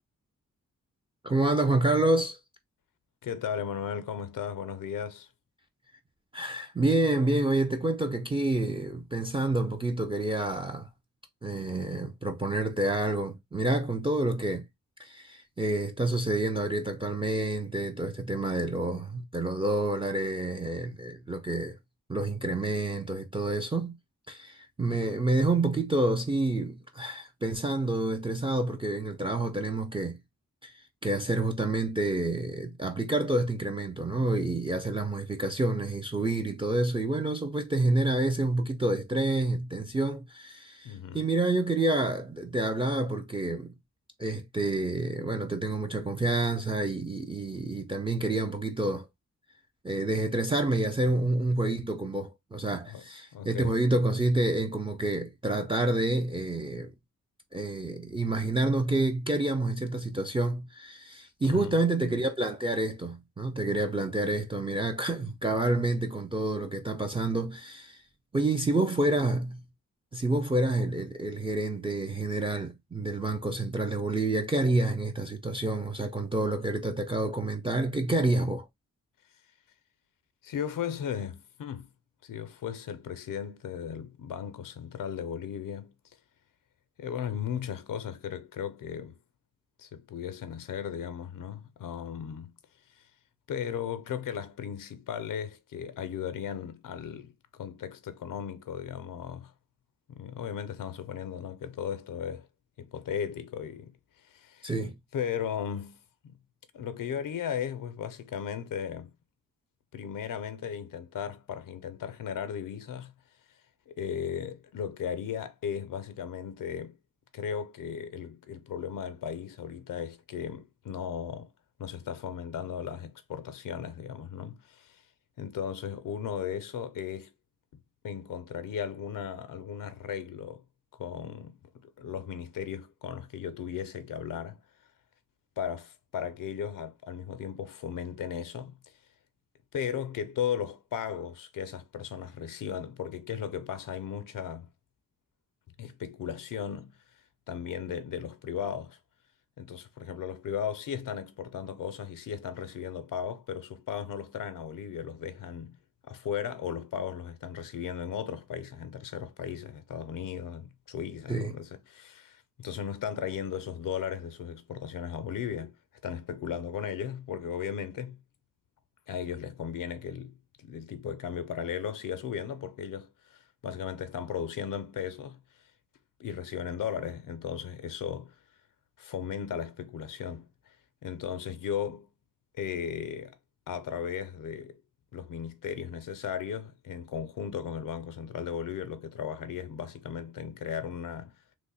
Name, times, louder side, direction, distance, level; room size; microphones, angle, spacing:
voice 1, 1.2-2.4 6.3-10.9 11.4-14.7 15.0-21.8 22.1-24.0 24.3-30.2 30.6-30.7 31.0-43.7 44.2-49.1 49.8-56.9 57.5-68.0 68.3-69.6 70.1-78.6 104.6-105.0 161.3-161.5, right 2 dB, 15° right, 0.4 m, -28 dB
voice 2, 3.2-5.3 40.8-41.3 52.9-53.0 53.3-53.8 61.4-61.8 80.4-81.9 82.2-85.9 87.0-89.2 89.8-92.5 93.0-93.1 93.5-99.5 100.1-102.5 102.8-104.7 105.1-106.0 106.2-106.4 106.7-109.1 109.9-113.1 113.9-117.0 117.3-121.5 121.8-125.0 125.4-127.3 128.0-130.6 131.0-131.6 132.0-134.6 135.6-138.8 139.7-144.7 145.8-147.0 147.5-149.0 149.6-155.8 156.1-165.7 166.0-168.2 169.1-175.4 176.2-178.3 179.0-180.8 181.0-182.1 182.5-183.4 183.7-184.8 185.1-191.3, left 8 dB, 90° left, 0.5 m, -36 dB
3.0 x 2.1 x 3.9 m
wide cardioid pair, 105°, 32 cm